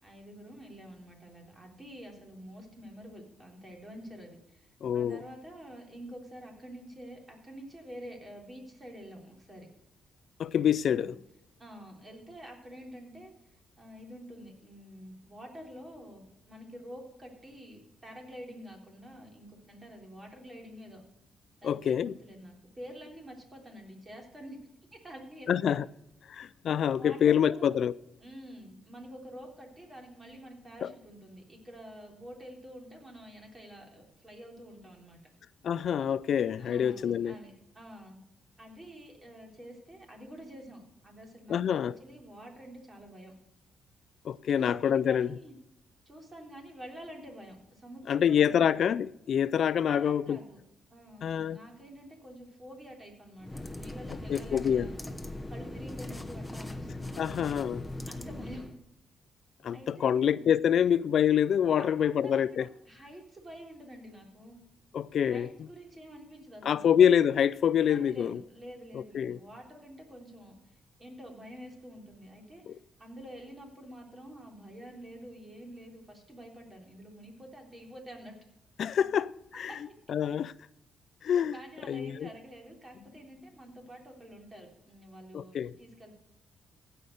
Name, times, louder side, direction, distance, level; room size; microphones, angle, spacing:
voice 1, 0.0-4.7 4.9-9.7 10.8-11.1 11.6-13.3 13.8-21.0 21.6-24.6 24.9-25.8 26.9-27.8 28.2-35.2 36.6-38.2 38.6-43.3 44.5-45.6 46.0-48.6 49.9-50.6 50.9-55.1 55.5-57.3 58.1-58.7 59.6-60.5 61.8-64.6 65.2-66.9 67.9-70.5 71.0-78.3 79.7-79.8 81.5-86.2, equal, 25° right, 3.4 m, -48 dB
voice 2, 4.8-5.2 10.4-11.2 21.6-22.1 25.5-25.9 26.3-28.0 30.8-30.9 35.6-37.4 41.5-42.0 44.2-45.3 48.1-50.4 51.2-51.6 54.3-54.9 57.2-57.8 59.6-62.7 64.9-65.5 66.6-68.4 68.9-69.4 72.7-72.8 78.8-79.7 80.1-80.5 81.2-81.5 81.9-82.3 85.3-85.7, left 8 dB, 65° left, 0.3 m, -26 dB
Mouse PC, 53.4-58.8, left 1 dB, 5° left, 0.9 m, -40 dB
16.0 x 5.6 x 6.5 m
cardioid pair, 100°, 0 cm